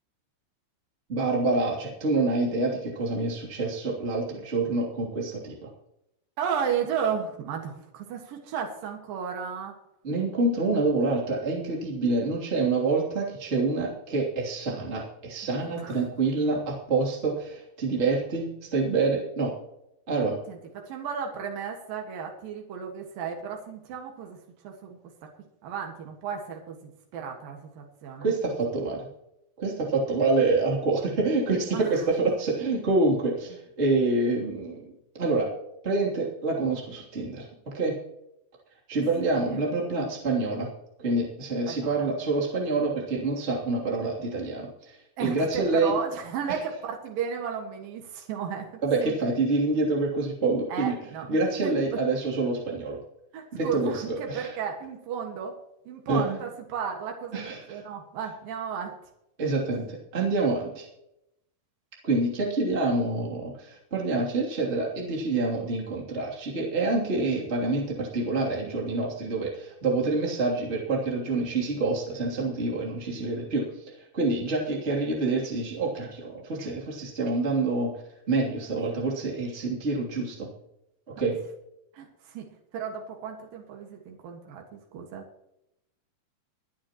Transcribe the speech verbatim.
Barbara, cioè tu non hai idea di che cosa mi è successo l'altro giorno con questa tipa. Oh, io te lo... Madonna, cosa è successo ancora? Ne incontro una dopo l'altra, è incredibile, non c'è una volta che c'è una che è sana, è sana, tranquilla, a posto, ti diverti, stai bene? No. Allora, Senti, facciamo la premessa che attiri quello che sei, però sentiamo cosa è successo con questa qui. Avanti, non può essere così disperata la situazione. questa ha fatto male, questa ha fatto male al cuore, questa, questa frase. Comunque, ehm, allora, praticamente la conosco su Tinder, ok? Ci parliamo, Sì, bla bla bla, spagnola, quindi se si parla spagnola. solo spagnolo perché non sa una parola di italiano. E Eh, grazie a che però, lei, cioè, non è che parti bene ma non benissimo, eh. vabbè, che Sì. fai? Ti tiri indietro per così poco. Quindi, Eh, no. grazie a lei adesso solo spagnolo. Detto Scusa, questo, anche perché in fondo importa, eh, si parla, cosa dice? No, vai, andiamo avanti. esattamente, andiamo avanti. Quindi chiacchieriamo, parliamoci, eccetera, e decidiamo di incontrarci, che è anche vagamente particolare ai giorni nostri, dove dopo tre messaggi per qualche ragione ci si costa senza motivo e non ci si vede più. Quindi già che, che arrivi a vedersi dici, oh cacchio, forse, forse stiamo andando meglio stavolta, forse è il sentiero giusto. Ok? Sì, però dopo quanto tempo vi siete incontrati, scusa?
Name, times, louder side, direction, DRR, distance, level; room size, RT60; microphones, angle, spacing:
voice 1, 1.1-5.7 10.0-19.5 20.1-20.4 28.2-29.1 29.6-34.9 35.2-35.5 35.8-37.5 37.7-37.9 38.9-40.7 41.0-44.7 45.2-45.9 46.5-46.6 48.8-51.0 51.3-53.0 53.5-54.5 56.1-56.4 57.3-57.6 59.4-60.8 62.0-73.7 74.1-78.0 78.3-80.5 81.2-81.4, right 3 dB, 20° right, -2 dB, 2.8 m, -27 dB
voice 2, 6.4-9.7 15.8-16.0 20.5-24.4 24.6-25.0 25.6-28.3 31.7-32.0 39.3-39.6 41.7-42.1 45.2-48.7 49.0-49.1 50.7-52.0 53.3-55.5 55.9-58.9 78.8-78.9 81.9-85.2, right 7 dB, 80° right, 2 dB, 3.4 m, -34 dB
24.5 x 9.7 x 3.0 m, 0.83 s
omnidirectional pair, 4.0 m